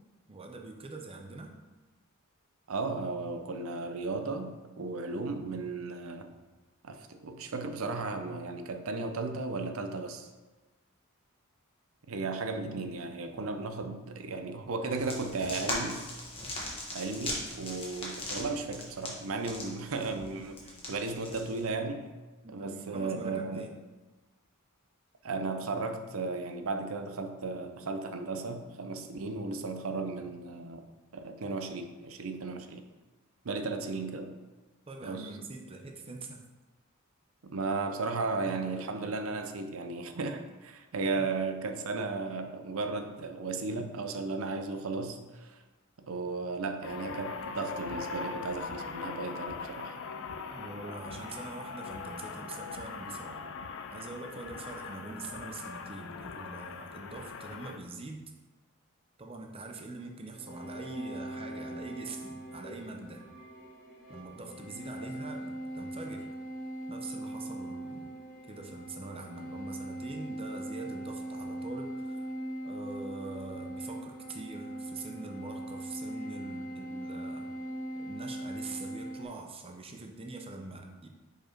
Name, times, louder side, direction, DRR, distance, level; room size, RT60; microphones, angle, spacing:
voice 1, 0.3-1.6 22.4-23.8 34.9-36.4 50.5-53.4 53.9-58.2 59.2-63.2 64.1-66.3 66.9-68.1 68.5-72.3 72.6-77.5 78.0-81.1, right 3 dB, 25° right, 2 dB, 0.6 m, -44 dB
voice 2, 2.7-6.3 6.8-10.3 12.1-16.0 16.9-22.1 22.5-23.7 25.2-30.8 31.1-32.9 33.4-34.4 35.0-35.3 37.4-45.6 46.0-50.0, right 3 dB, 70° right, 7 dB, 0.6 m, -35 dB
sound 1, 14.9-21.7, left 1 dB, 25° left, 1.4 m, -40 dB
sound 2, 46.8-57.8, left 4 dB, 60° left, 0.5 m, -41 dB
sound 3, 60.2-79.2, right 1 dB, 45° left, 1.5 m, -40 dB
5.1 x 4.8 x 4.5 m, 1.2 s
head